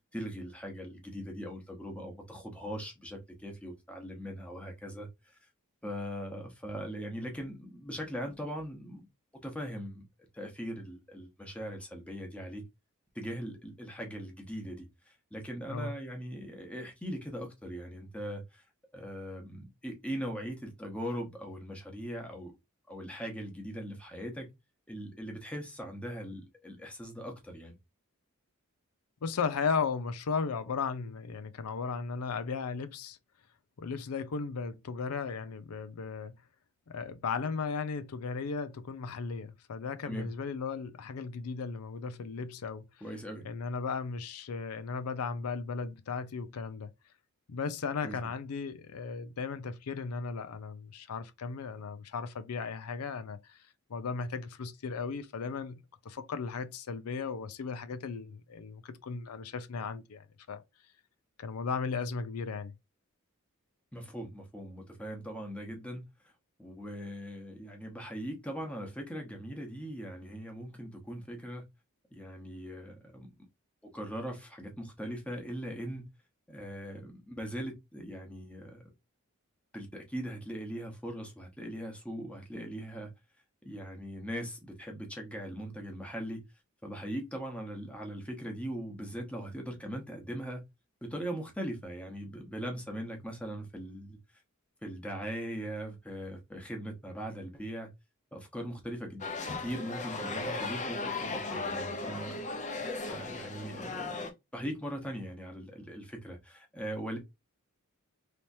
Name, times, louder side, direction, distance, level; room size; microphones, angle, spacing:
voice 1, 0.1-5.1 5.8-9.1 9.4-10.1 10.3-12.6 13.1-14.9 15.3-18.6 18.9-22.5 22.9-24.5 24.9-27.7 40.0-40.3 43.0-43.4 48.0-48.2 63.9-66.0 66.6-71.6 72.1-73.3 73.9-76.1 76.5-78.8 79.7-83.1 83.6-86.4 86.8-90.6 91.0-94.2 94.8-97.9 98.3-99.2 99.6-102.4 103.1-107.2, equal, 5° left, 1.0 m, -40 dB
voice 2, 29.2-33.2 33.8-36.3 36.9-42.9 43.4-46.9 47.5-53.6 53.9-60.6 61.4-62.7, left 5 dB, 85° left, 0.5 m, -36 dB
sound 1, 99.2-104.3, left 3 dB, 35° left, 0.7 m, -36 dB
3.3 x 2.9 x 2.6 m
head